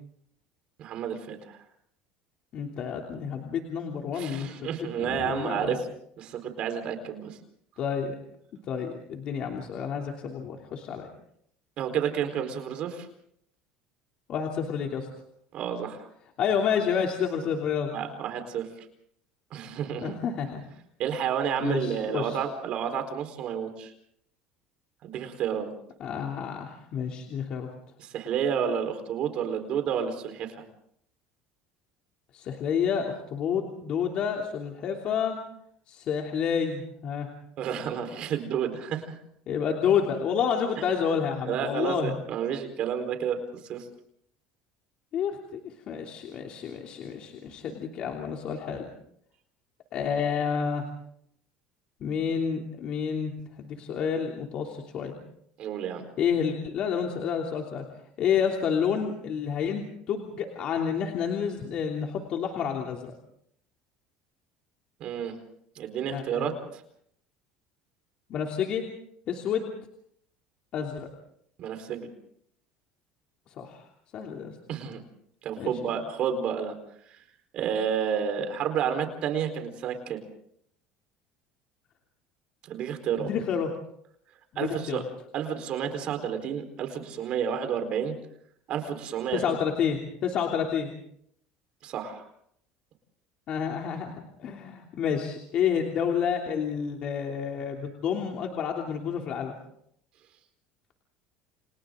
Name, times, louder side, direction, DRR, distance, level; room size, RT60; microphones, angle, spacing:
voice 1, 0.8-1.6 4.1-5.9 6.2-7.4 11.8-13.1 15.5-16.1 17.9-18.7 19.5-20.2 21.0-23.9 25.0-25.7 28.0-30.6 37.6-39.1 40.8-40.9 41.4-43.8 55.6-56.0 65.0-65.4 65.7-66.8 71.6-72.1 74.7-75.0 75.4-76.8 77.1-77.2 77.5-80.2 82.6-83.3 84.6-85.0 85.3-88.2 88.7-89.4 91.8-92.2, right 8 dB, 50° right, 7 dB, 4.4 m, -30 dB
voice 2, 2.5-5.8 7.8-8.1 8.7-11.1 14.3-15.1 16.4-17.9 20.0-20.6 21.6-22.4 26.0-27.7 32.3-35.4 35.9-37.3 39.5-42.1 45.1-48.9 49.9-50.8 52.0-55.2 56.2-57.8 58.2-63.1 66.1-66.4 68.3-68.8 69.3-69.7 70.7-71.1 73.5-73.8 74.1-74.5 75.6-75.7 83.1-83.7 84.5-85.0 89.3-90.9 93.5-99.5, left 7 dB, 50° left, 1 dB, 3.1 m, -29 dB
30.0 x 27.5 x 3.9 m, 0.70 s
cardioid pair, 125°, 2 cm